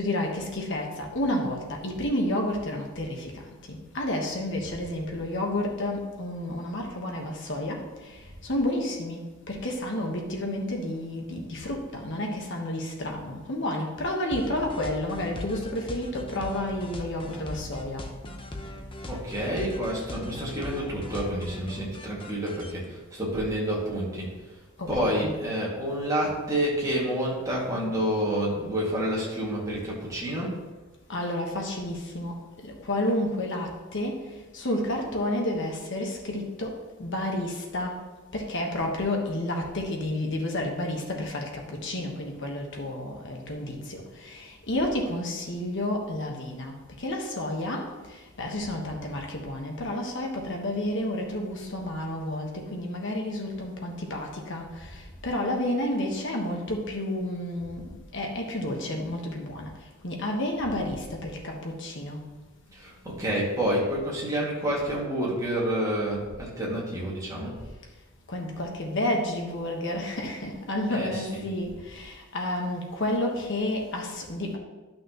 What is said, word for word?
Tu dirai che schifezza, una volta i primi yogurt erano terrificanti, adesso invece ad esempio lo yogurt, una marca buona è Valsoia, sono buonissimi perché sanno obiettivamente di, di, di frutta, non è che sanno di strano, sono buoni, prova lì, prova quello, magari il tuo gusto preferito, prova lo yogurt Valsoia. Ok, questo, mi sto scrivendo tutto, quindi se mi senti tranquillo perché sto prendendo appunti. Okay. Poi eh, un latte che monta quando vuoi fare la schiuma per il cappuccino? Allora, facilissimo, qualunque latte sul cartone deve essere scritto barista, perché è proprio il latte che devi, devi usare il barista per fare il cappuccino, quindi quello è il tuo, è il tuo indizio. Io ti consiglio l'avena, perché la soia, beh, ci sono tante marche buone, però la soia potrebbe avere un retrogusto amaro a volte, quindi magari risulta un po' antipatica, però l'avena invece è molto più, è, è più dolce, è molto più buona, quindi avena barista per il cappuccino. Ok, poi puoi consigliarmi qualche hamburger alternativo, diciamo? Qualche veggie burger? Allora eh, sì, sì. Um, quello che ass-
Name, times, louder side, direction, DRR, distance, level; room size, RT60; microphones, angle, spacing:
voice 1, 0.0-3.3 3.7-7.8 8.4-9.2 9.5-18.0 24.8-25.3 31.1-32.3 32.6-34.2 34.5-36.7 37.0-38.0 38.3-47.9 48.4-54.6 55.2-59.7 60.0-62.2 68.3-74.6, left 1 dB, 60° left, 1 dB, 1.4 m, -30 dB
sound 1, 14.3-22.7, left 1 dB, 25° left, 0.7 m, -39 dB
voice 2, 19.0-24.3 24.9-30.5 62.7-67.6 70.9-71.5, right 1 dB, 15° right, -5 dB, 2.2 m, -29 dB
11.5 x 6.0 x 3.0 m, 1.2 s
head